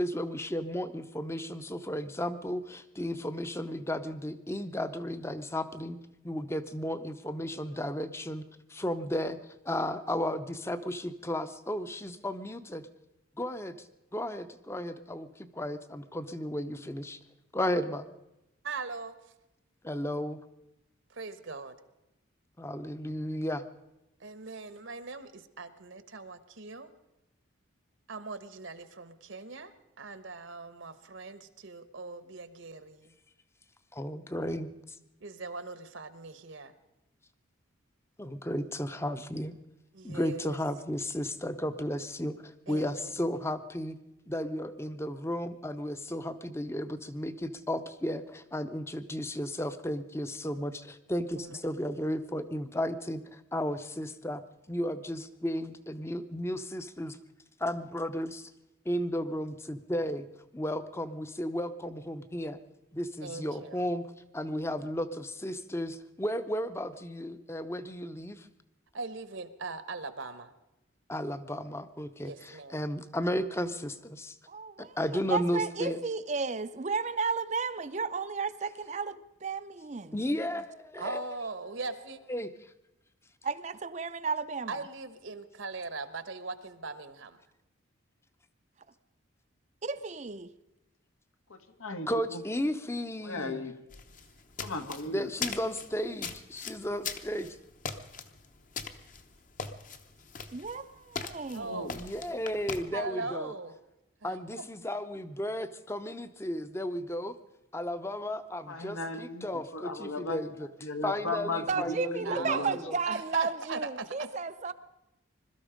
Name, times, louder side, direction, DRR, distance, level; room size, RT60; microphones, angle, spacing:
voice 1, 0.0-6.0 6.2-8.4 8.7-12.8 13.4-13.9 14.1-17.2 17.5-18.1 19.8-20.4 22.6-23.6 33.9-35.0 38.2-39.5 40.0-44.0 44.3-54.4 54.7-57.2 57.6-58.5 58.8-60.3 60.5-62.6 62.9-64.0 64.3-68.5 71.1-74.4 74.8-76.0 80.1-81.2 82.3-82.7 92.1-93.6 95.1-97.5 101.9-103.5 104.2-107.3 107.7-110.7 111.0-113.0, equal, 10° left, 12 dB, 0.6 m, -34 dB
voice 2, 18.6-19.1 21.1-21.7 24.2-26.9 28.1-29.7 30.0-33.1 35.2-36.7 39.9-40.6 42.7-43.1 51.3-51.6 63.2-63.8 68.9-70.5 72.2-72.8 81.0-82.2 84.7-87.4 101.5-101.9 102.9-103.7 104.2-104.6 112.2-112.7 113.1-114.3, right 3 dB, 65° right, 12 dB, 1.1 m, -40 dB
voice 3, 74.5-80.2 83.4-84.8 89.8-90.5 100.5-101.9 111.7-114.7, right 4 dB, 35° right, 13 dB, 0.5 m, -33 dB
voice 4, 91.5-92.4 93.2-93.8 94.6-95.3 101.5-102.1 108.7-111.9 112.4-112.8, left 2 dB, 90° left, 7 dB, 1.5 m, -37 dB
sound 1, 93.9-102.8, left 5 dB, 40° left, 0.9 m, -40 dB
21.5 x 13.0 x 5.0 m, 0.92 s
head